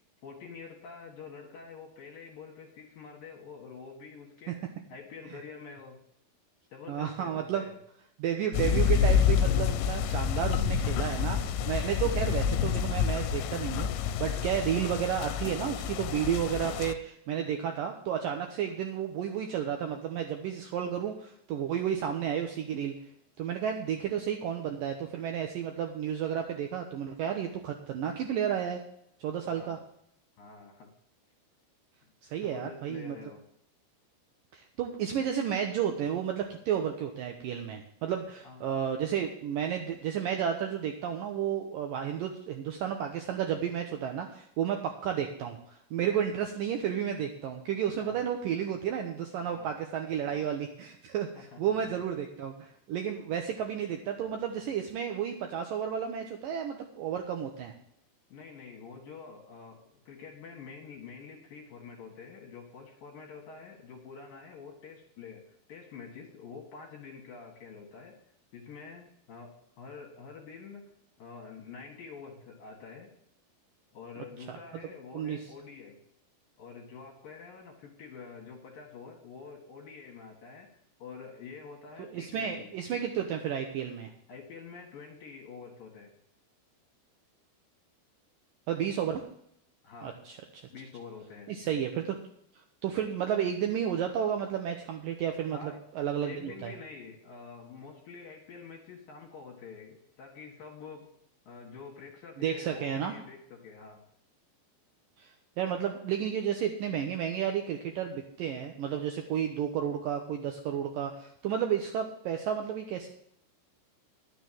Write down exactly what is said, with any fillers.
Fourteen year का जो लड़का है वो पहले ही बॉल पे सिक्स मार दे और वो भी उसके आईपीएल करियर में हो, जबरदस्त हाँ मतलब है। डेब्यू डेब्यू के टाइम पे मतलब इतना शानदार उसने खेला है ना। मैंने तो खैर वैसे तो देखो मैं मैच देखता नहीं हूँ, बट क्या रील वगैरह आती है ना उसकी, तो वीडियो वगैरह पे मैंने देखा था। तो अचानक से एक दिन वो वही वही चल रहा था, मतलब मैं जब भी स्क्रॉल करूँ तो वही वही सामने आए उसी की रील। तो मैंने कहा देखे तो सही कौन बंदा है, तो फिर मैंने ऐसे ही मतलब न्यूज़ वगैरह पे देखा, तो मैंने कहा यार ये तो खतरनाक ही प्लेयर आया है, चौदह साल का। हाँ हाँ, सही है यार जबरदस्त भाई प्लेयर है वो। मतलब। तो इसमें जैसे मैच जो होते हैं वो मतलब कितने ओवर के होते हैं आईपीएल में, मतलब हाँ अ, जैसे मैंने जैसे मैं ज़्यादातर जो देखता हूँ ना वो अ, हिंदु हिंदुस्तान और पाकिस्तान का जब भी मैच होता है ना वो मैं पक्का देखता हूँ। मेरे को इंटरेस्ट नहीं है फिर भी मैं देखता हूँ, क्योंकि उसमें पता है ना वो फीलिंग होती है ना हिंदुस्तान और पाकिस्तान की लड़ाई वाली तो वो मैं ज़रूर देखता हूँ। लेकिन वैसे कभी नहीं देखता। तो मतलब जैसे इसमें वही पचास ओवर वाला मैच होता है या मतलब ओवर कम होते हैं? नहीं नहीं, वो जो क्रिकेट में मेन मेनली थ्री फॉर्मेट होते हैं। जो फर्स्ट फॉर्मेट होता है जो पुराना है वो टेस्ट प्ले टेस्ट मैचेस, वो पाँच दिन का खेल होता है, जिसमें अ, हर हर दिन नाइन्टी ओवर आता है। और अच्छा दूसरा है मतलब वो है उन्नीस। ओडीआई। और जो आप कह रहे हो ना फिफ्टी, जो पचास ओवर वो ओडीआई में आता है। और ये होता है तो टी ट्वेंटी। इसमें इसमें कितने होते हैं फिर आईपीएल में? आईपीएल में ट्वेंटी ओवर्स होते हैं। और बीस ओवर? हाँ, अच्छा अच्छा अच्छा बीस ओवर होते अच्छा। हैं। नहीं सही है फिर तो। तो फिर मतलब एक दिन में ही हो जाता होगा मतलब मैच कंप्लीट, या फिर हाँ, मतलब अलग अलग एक दिन दिन होता भी है? नहीं, मोस्टली आईपीएल मैचेस शाम को होते हैं ताकि सब अ, जो प्रेक्षक देख है वो सके है ना। ये देख सके। हाँ यार मतलब लेकिन ये जैसे इतने महंगे महंगे यार ये क्रिकेटर बिकते हैं, मतलब जैसे कोई दो करोड़ का कोई दस करोड़ का, तो मतलब इसका पैसा मतलब ये कैसे?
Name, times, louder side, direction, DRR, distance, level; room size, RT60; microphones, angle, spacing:
voice 1, 0.2-4.6 4.9-6.0 6.7-7.8 11.3-11.5 29.5-29.8 30.4-30.9 32.4-33.4 38.4-38.7 48.0-48.2 49.5-49.8 50.2-50.5 51.4-51.7 58.3-68.1 68.5-70.8 71.2-73.1 73.9-76.0 76.6-80.7 81.0-82.7 84.3-86.1 89.8-90.2 90.7-91.8 95.5-95.8 96.2-101.1 101.4-104.0, left 5 dB, 60° left, 0 dB, 3.1 m, -47 dB
voice 2, 6.9-7.6 8.2-11.4 11.7-22.9 23.4-28.8 29.2-29.8 32.3-33.2 34.5-57.7 75.1-75.4 82.1-84.1 88.7-89.2 90.0-90.6 91.5-92.2 92.8-96.7 102.4-103.2 105.2-105.3 105.6-113.1, right 9 dB, 80° right, 4 dB, 2.0 m, -32 dB
sound 1, 8.5-16.9, left 7 dB, 80° left, 2.9 m, -28 dB
11.5 x 6.9 x 7.6 m, 0.72 s
omnidirectional pair, 5.1 m